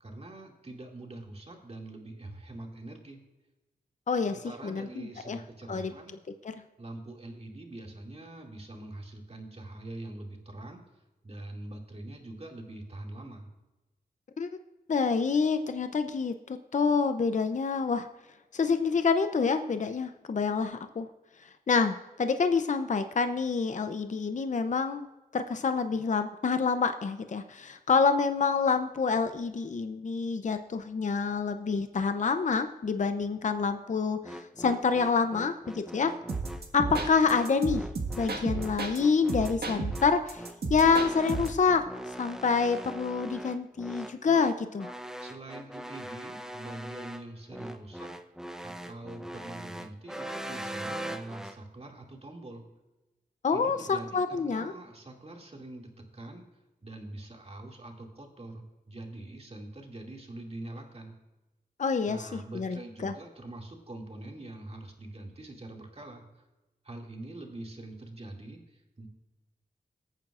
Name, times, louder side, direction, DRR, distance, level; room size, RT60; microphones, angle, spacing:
voice 1, 0.0-3.2 4.2-6.2 6.8-10.8 11.2-13.5 45.2-48.1 48.6-52.6 53.5-56.5 56.8-61.1 62.1-66.4 66.8-69.1, right 2 dB, 40° right, 1 dB, 2.3 m, -44 dB
voice 2, 4.1-5.4 5.7-5.9 6.4-6.5 14.4-14.5 14.9-18.1 18.5-21.1 21.7-25.1 25.3-36.1 36.7-37.8 38.2-44.9 53.4-54.7 61.8-63.1, left 5 dB, 50° left, 8 dB, 0.6 m, -27 dB
sound 1, 34.2-51.6, right 1 dB, 5° right, 0.7 m, -41 dB
sound 2, 36.3-39.0 39.3-41.6, right 3 dB, 80° right, 1.5 m, -34 dB
21.0 x 8.9 x 2.5 m, 1.1 s
wide cardioid pair, 80°, 16 cm